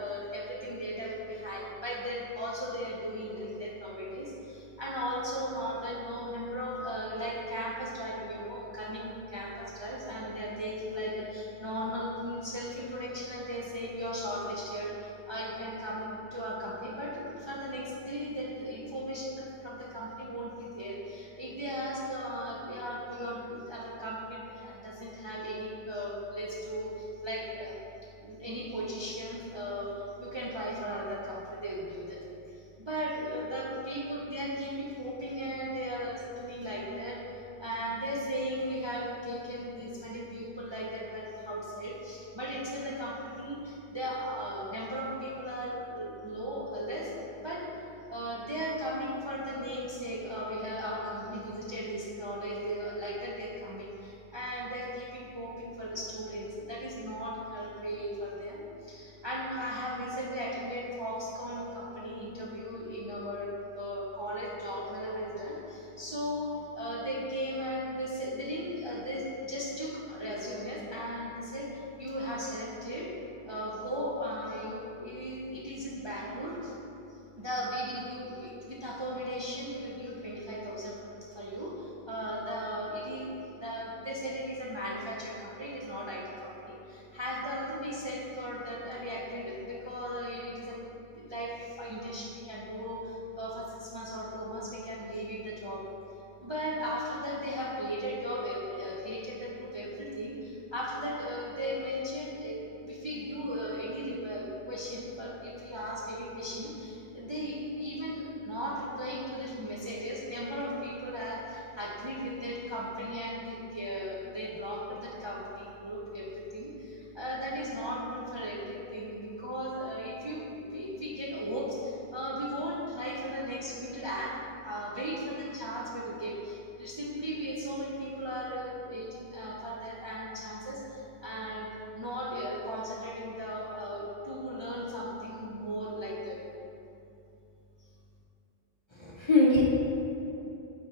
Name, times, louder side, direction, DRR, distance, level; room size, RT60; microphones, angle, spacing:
voice 1, 0.0-27.8 28.2-32.2 32.5-47.8 48.1-73.1 73.4-76.7 77.1-95.9 96.4-131.7 131.9-136.4, equal, 30° right, -6 dB, 0.6 m, -37 dB
voice 2, 138.9-139.6, left 2 dB, 30° left, -5 dB, 0.7 m, -23 dB
8.9 x 3.8 x 3.1 m, 2.8 s
omnidirectional pair, 1.1 m